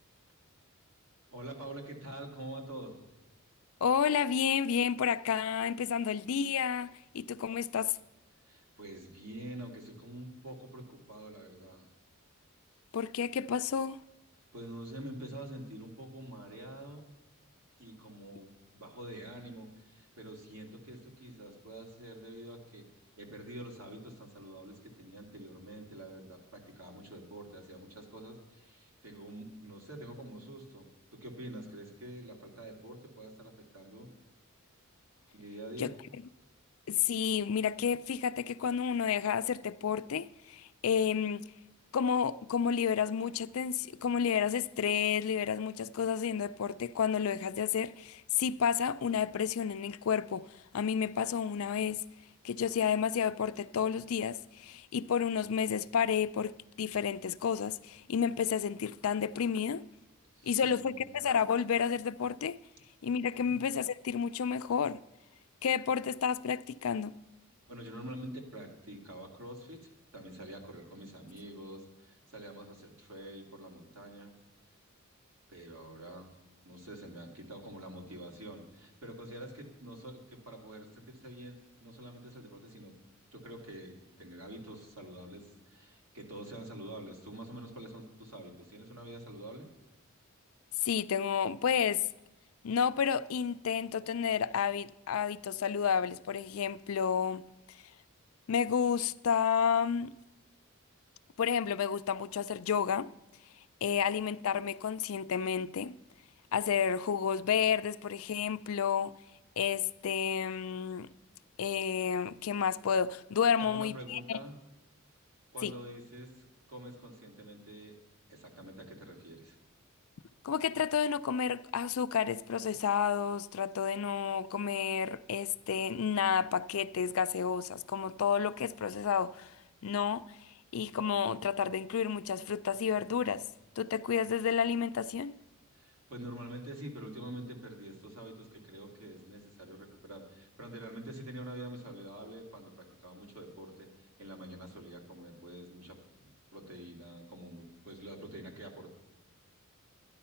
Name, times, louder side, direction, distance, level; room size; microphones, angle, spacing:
voice 1, 1.3-3.0 8.4-11.9 14.5-17.1 17.8-18.5 18.7-22.9 23.2-34.1 35.3-36.0 60.3-61.1 63.4-63.6 67.7-74.3 75.5-76.3 76.6-82.9 83.3-89.7 97.8-97.9 113.6-114.6 115.5-116.3 116.7-117.9 118.3-119.6 135.7-148.9, right 1 dB, 70° right, 2.5 m, -46 dB
voice 2, 3.8-8.0 12.9-14.0 35.8-35.9 36.9-41.4 41.9-52.0 52.4-59.8 60.5-62.6 63.0-65.0 65.6-67.1 90.8-92.0 92.6-97.4 98.5-100.1 101.4-103.1 103.8-106.0 106.5-109.1 109.6-111.1 111.6-114.4 115.6-115.7 120.4-129.5 129.8-130.2 130.7-133.4 133.8-135.3, left 7 dB, 70° left, 0.4 m, -31 dB
13.0 x 10.5 x 5.7 m
head